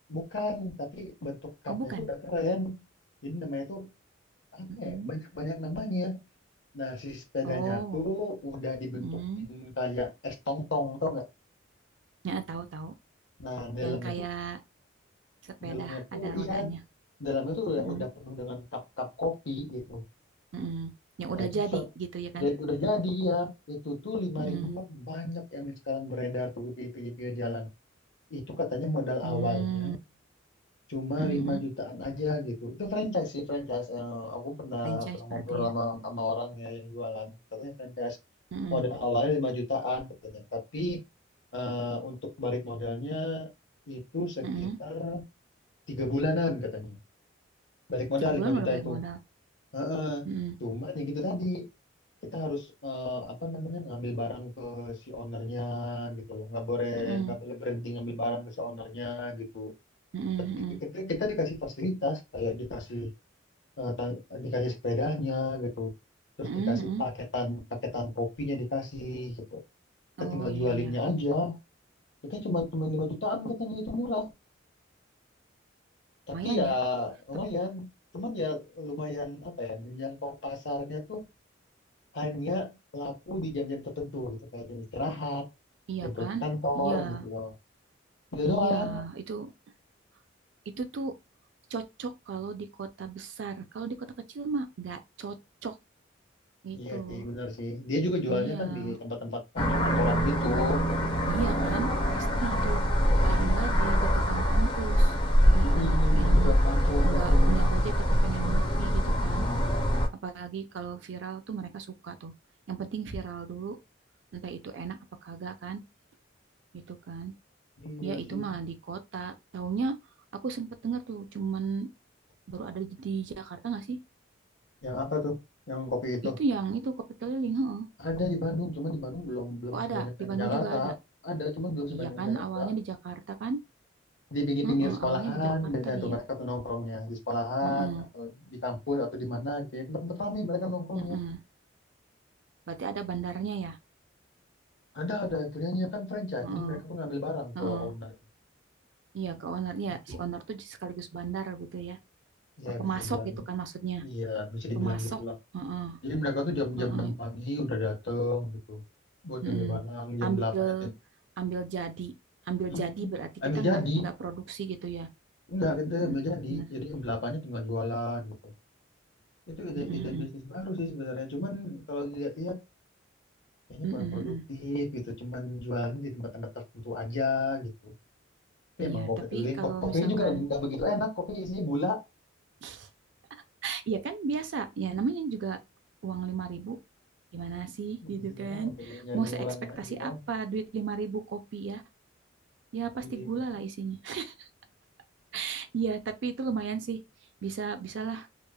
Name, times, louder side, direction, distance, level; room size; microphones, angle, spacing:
voice 1, 0.1-2.8 3.2-3.9 4.5-6.2 6.7-11.3 13.4-14.3 15.6-16.7 17.2-20.0 21.3-21.9 22.4-27.7 28.3-30.0 30.9-38.2 38.7-41.0 41.5-43.5 43.9-44.4 44.8-45.2 45.9-47.0 47.9-49.0 49.7-50.3 50.6-51.6 52.3-59.7 60.6-63.1 63.8-65.9 66.4-69.6 70.2-71.6 72.3-74.3 76.3-81.2 82.1-85.5 86.0-87.5 88.3-89.0 96.7-100.8 105.6-107.6 117.8-118.5 124.8-125.4 125.7-126.4 128.0-130.9 131.2-132.7 134.3-141.2 144.9-148.1 150.1-150.2 152.6-153.4 154.0-155.3 156.0-158.8 159.2-160.9 162.7-163.1 163.4-164.1 165.5-168.4 169.5-172.6 173.7-177.9 178.8-182.0 188.0-190.2 193.0-193.3, left 2 dB, 65° left, 0.9 m, -32 dB
voice 2, 1.7-2.1 4.7-5.1 7.4-8.1 8.9-9.5 12.2-12.9 13.8-14.6 15.6-16.8 17.8-18.1 20.5-20.9 21.2-22.5 24.3-24.7 29.2-30.0 31.2-31.6 34.8-35.7 38.5-38.8 44.4-44.8 48.3-49.2 50.3-50.5 57.0-57.4 60.1-60.8 66.4-67.0 70.2-70.9 76.3-76.7 85.9-86.4 86.8-87.2 88.4-89.5 90.8-91.1 91.7-94.1 94.3-95.4 95.6-95.8 96.6-97.3 98.3-99.0 101.3-102.8 103.2-105.1 105.5-106.5 107.0-107.9 108.2-109.5 110.2-112.3 112.7-113.8 114.3-115.8 116.7-117.3 118.0-120.0 120.3-121.9 122.5-124.0 126.4-127.9 129.7-130.9 131.9-133.6 134.6-135.5 135.9-136.2 137.6-138.1 140.9-141.4 142.7-143.8 146.4-146.8 147.6-147.9 149.1-152.0 152.8-154.0 154.8-155.2 155.5-156.0 156.8-157.1 159.4-159.8 160.2-160.9 161.4-162.1 162.5-163.3 163.6-165.1 166.0-166.2 166.5-166.7 169.8-170.3 173.8-174.4 178.8-180.4 182.6-182.9 183.6-185.6 186.0-186.8 187.3-189.5 189.8-191.8 192.7-194.5 195.3-197.0 197.4-198.3, right 6 dB, 65° right, 0.4 m, -34 dB
sound 1, 99.6-110.1, equal, 25° left, 0.4 m, -24 dB
2.9 x 2.0 x 2.2 m
head